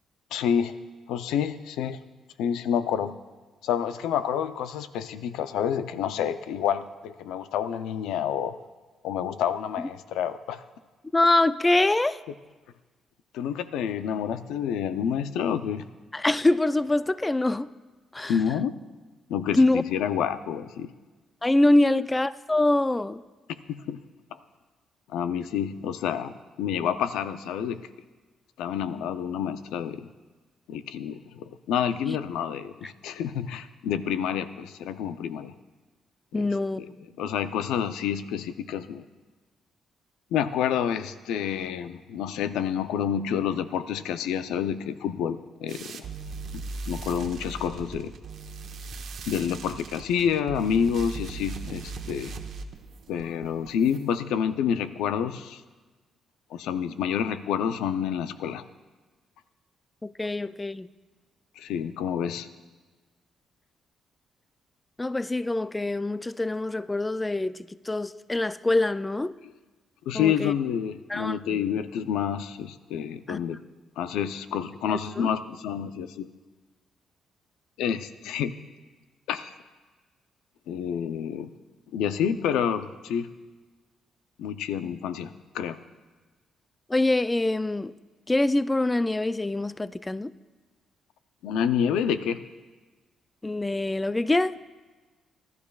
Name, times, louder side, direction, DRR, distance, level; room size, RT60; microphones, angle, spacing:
voice 1, 0.3-0.7 1.1-2.0 2.4-3.2 3.6-8.6 9.0-10.6 13.3-15.8 18.3-18.7 19.3-20.9 21.8-22.0 23.7-24.0 25.1-27.8 28.6-30.1 30.7-35.5 36.3-36.4 36.8-36.9 37.2-39.0 40.3-46.0 46.9-48.1 49.3-52.4 53.1-55.6 56.5-58.6 61.6-62.5 70.1-73.6 74.0-76.3 77.8-78.5 79.3-79.5 80.7-81.5 81.9-83.3 84.4-85.8 91.4-92.4, left 8 dB, 90° left, 11 dB, 0.5 m, -28 dB
voice 2, 11.1-12.2 16.1-17.7 18.1-18.6 19.5-19.8 21.4-23.2 32.1-32.2 36.3-37.0 60.0-60.9 65.0-69.3 70.1-70.5 71.1-71.6 73.3-73.4 74.9-75.3 86.9-87.9 88.3-90.3 93.4-94.6, left 2 dB, 15° left, 14 dB, 0.4 m, -24 dB
sound 1, 45.7-54.2, right 4 dB, 65° right, 1.1 m, -38 dB
27.5 x 12.0 x 2.4 m, 1.3 s
cardioid pair, 90°, 0 cm